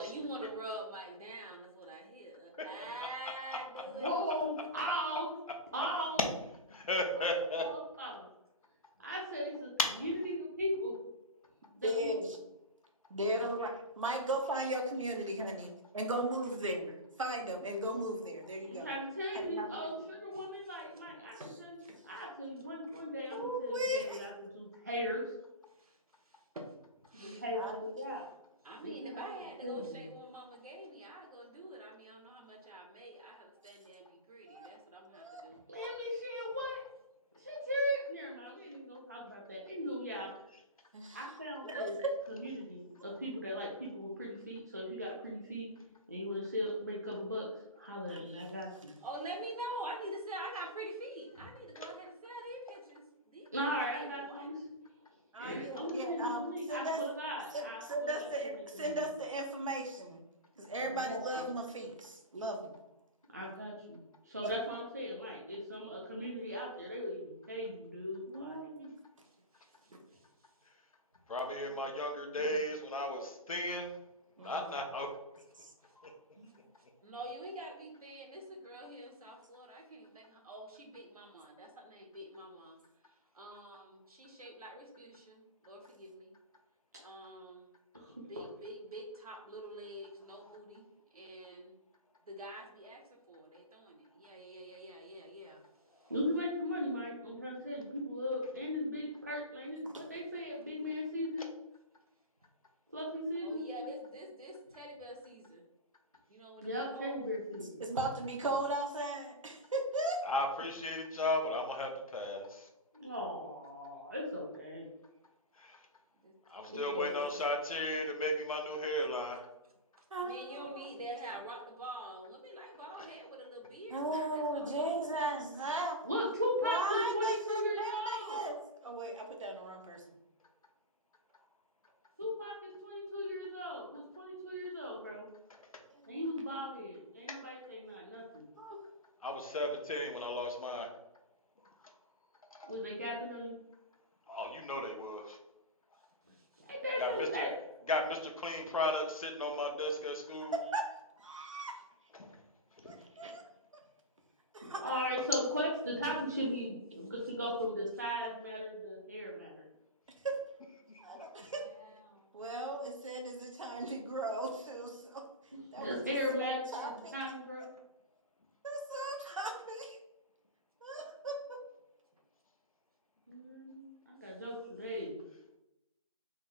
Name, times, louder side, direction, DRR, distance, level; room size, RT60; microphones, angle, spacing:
voice 1, 0.0-4.1 15.6-15.7 20.3-20.4 21.4-21.5 21.8-22.2 22.9-23.0 23.4-23.5 25.8-26.7 27.1-27.4 28.6-35.6 49.0-54.5 69.5-70.2 71.6-71.9 75.8-75.9 77.0-82.8 83.3-86.3 87.0-87.7 88.1-90.9 91.1-91.8 92.3-93.0 93.3-95.7 96.0-96.1 103.4-105.7 106.3-107.3 116.2-117.1 120.0-125.1 146.3-146.7 161.4-162.3 174.2-174.3, right 1 dB, 85° right, 1 dB, 1.0 m, -47 dB
voice 2, 3.9-5.3 5.7-6.2 7.2-7.3 7.6-8.3 9.0-9.7 10.0-10.9 11.8-12.2 18.6-21.8 22.0-25.2 27.1-28.2 28.8-29.3 29.6-30.0 35.7-36.8 37.4-40.3 41.1-41.9 42.3-45.7 46.1-48.9 53.5-54.6 55.4-58.3 58.5-59.0 60.8-61.2 63.3-68.7 72.3-72.6 76.4-76.5 87.9-88.1 96.1-101.5 102.9-103.6 106.6-107.8 112.9-114.8 116.7-117.4 126.0-128.4 132.2-135.3 136.1-138.4 142.6-143.6 146.6-147.5 154.8-159.6 165.5-167.7 173.3-175.2, equal, 30° right, -3 dB, 0.4 m, -38 dB
voice 3, 6.7-7.6 71.3-73.9 74.4-75.1 76.0-76.1 110.2-112.7 115.6-115.8 116.5-119.5 123.0-123.1 139.2-140.9 144.3-145.4 147.0-147.5 147.9-150.5 152.2-152.3 152.9-153.0 160.9-161.0, left 1 dB, 70° left, 3 dB, 0.9 m, -35 dB
voice 4, 11.8-12.4 13.1-18.9 19.3-20.0 23.3-24.3 27.5-27.8 34.5-34.7 35.1-35.4 40.9-41.2 41.6-42.1 48.1-48.5 55.3-57.0 57.5-60.2 60.6-62.8 68.3-68.9 74.4-74.8 75.6-75.7 99.9-100.0 107.8-110.2 120.1-120.9 123.9-126.0 126.6-130.1 135.9-136.2 138.6-138.8 150.4-150.9 151.2-151.8 152.9-153.4 154.5-154.8 160.2-160.4 161.0-161.6 162.3-165.3 165.7-166.0 166.3-167.1 168.6-170.0 170.8-171.6, right 1 dB, 60° right, 4 dB, 0.7 m, -37 dB
3.6 x 2.7 x 3.2 m, 0.88 s
figure-of-eight pair, 175°, 18 cm